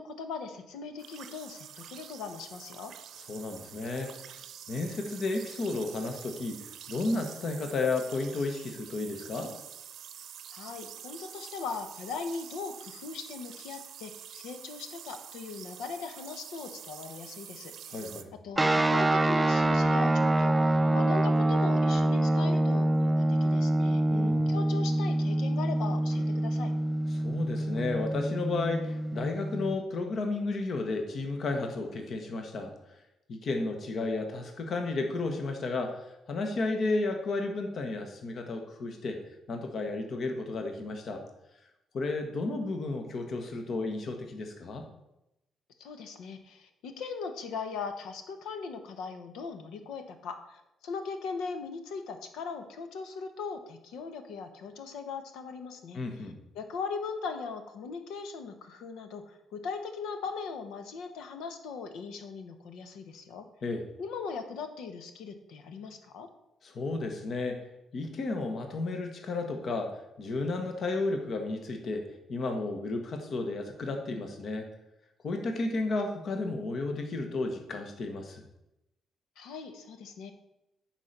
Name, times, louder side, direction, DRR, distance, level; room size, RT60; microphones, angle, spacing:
voice 1, 0.0-2.9 10.5-18.0 18.3-26.7 45.8-63.5 64.0-66.3 79.4-80.3, left 5 dB, 85° left, 7 dB, 1.1 m, -39 dB
sound 1, 1.0-18.2, right 9 dB, 75° right, 0.7 m, -47 dB
voice 2, 3.3-4.1 4.7-9.5 17.9-18.3 24.1-24.6 27.1-33.0 33.3-39.2 39.5-41.2 41.9-44.8 55.9-56.4 63.6-63.8 66.6-67.6 67.9-74.7 75.2-78.4, left 3 dB, 55° left, 4 dB, 1.2 m, -33 dB
sound 2, 18.6-29.8, right 1 dB, 15° right, 0.5 m, -26 dB
9.3 x 4.5 x 6.7 m, 0.90 s
cardioid pair, 90°, 0 cm